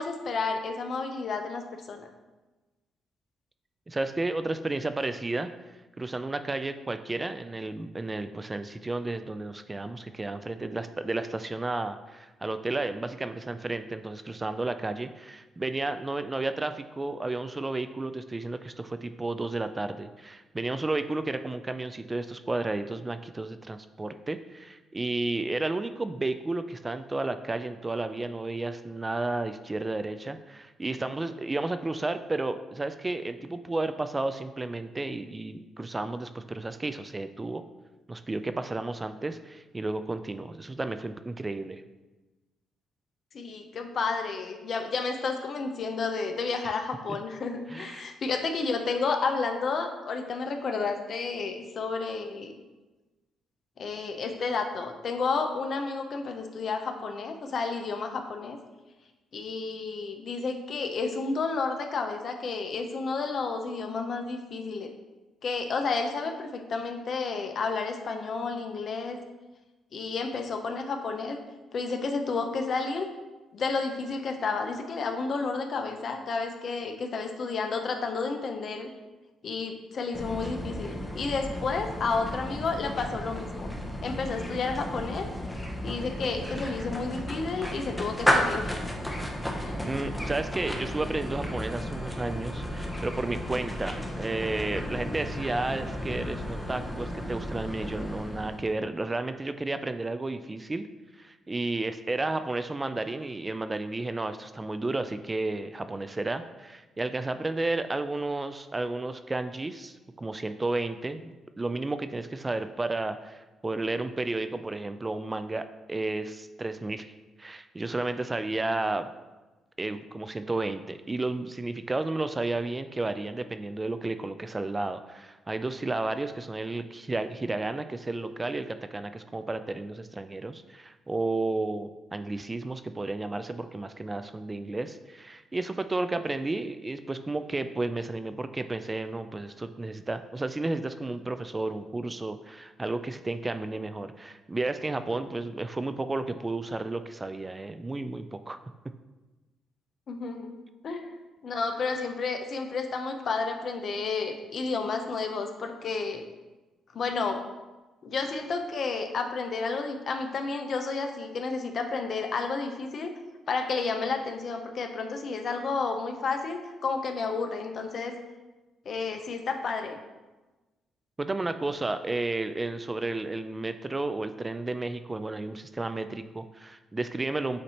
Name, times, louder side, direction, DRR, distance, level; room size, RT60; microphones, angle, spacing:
voice 1, 0.0-2.1 43.3-52.5 53.8-58.6 59.3-64.9 65.4-69.2 69.9-71.4 71.7-73.1 73.5-78.9 79.4-83.7 84.0-85.3 85.8-88.8 89.6-89.8 150.1-150.5 150.8-151.1 151.4-156.2 156.9-157.4 158.0-163.1 163.5-168.1 168.8-170.0, left 4 dB, 55° left, 5 dB, 0.7 m, -31 dB
voice 2, 3.9-5.5 6.0-37.6 38.1-41.8 46.6-46.8 47.7-48.1 89.8-100.9 101.1-117.1 117.4-119.1 119.8-148.6 171.2-177.6, right 2 dB, 20° right, 10 dB, 0.3 m, -32 dB
sound 1, 80.1-98.8, equal, 5° left, 0.8 m, -33 dB
8.2 x 2.8 x 4.3 m, 1.2 s
cardioid pair, 90°, 0 cm